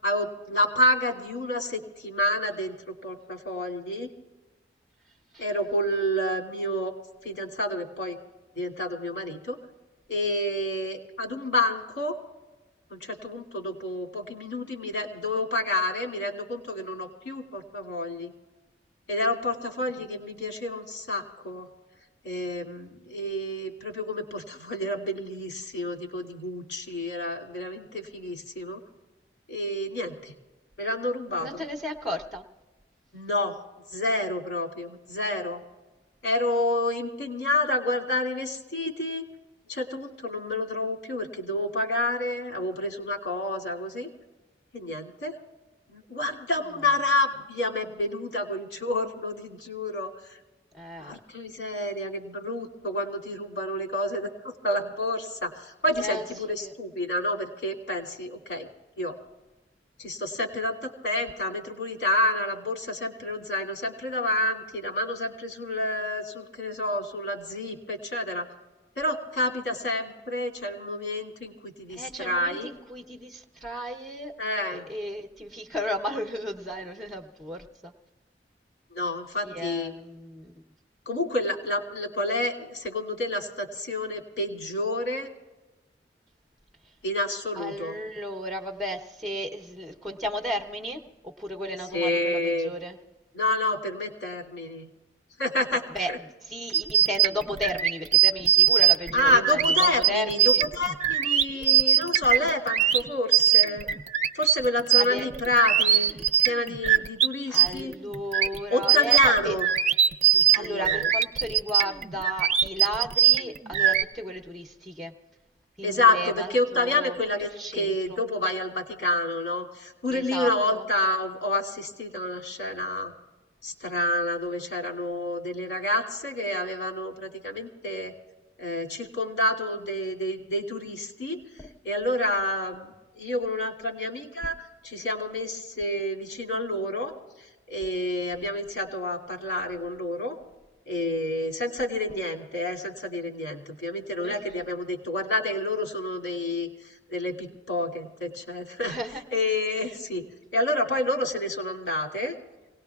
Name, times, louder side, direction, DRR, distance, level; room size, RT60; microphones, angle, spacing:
voice 1, 0.0-2.8 3.0-4.1 5.4-6.9 7.2-8.2 8.6-9.6 10.1-12.2 12.9-18.3 19.1-21.7 22.2-28.8 29.5-30.3 30.8-31.6 33.1-33.6 33.9-35.6 36.2-39.3 39.7-44.1 44.7-45.4 45.9-50.1 51.0-58.7 59.0-59.1 60.0-68.5 69.0-72.7 74.4-74.8 78.9-79.9 81.1-85.3 87.0-87.9 91.9-92.7 93.3-94.9 95.4-96.2 99.1-103.8 104.3-106.1 106.4-107.9 108.7-109.7 110.3-111.0 115.8-123.1 123.6-128.1 128.6-131.4 131.8-134.6 134.8-137.1 137.7-140.4 140.9-146.7 147.1-149.0 149.3-150.2 150.5-152.4, left 1 dB, 80° left, 1 dB, 2.6 m, -29 dB
voice 2, 31.4-32.4 50.7-51.2 56.0-56.7 71.9-74.3 74.7-77.9 79.4-80.6 87.6-93.0 95.9-96.1 96.4-100.6 105.0-105.3 106.2-106.3 107.5-109.6 110.5-115.1 115.8-118.2 120.1-120.8 131.6-131.7 144.2-144.6 148.8-149.2, equal, ahead, 4 dB, 0.9 m, -34 dB
sound 1, 96.7-107.3 107.5-114.0, right 10 dB, 40° right, 0.6 m, -21 dB
27.5 x 19.0 x 2.4 m, 1.2 s
head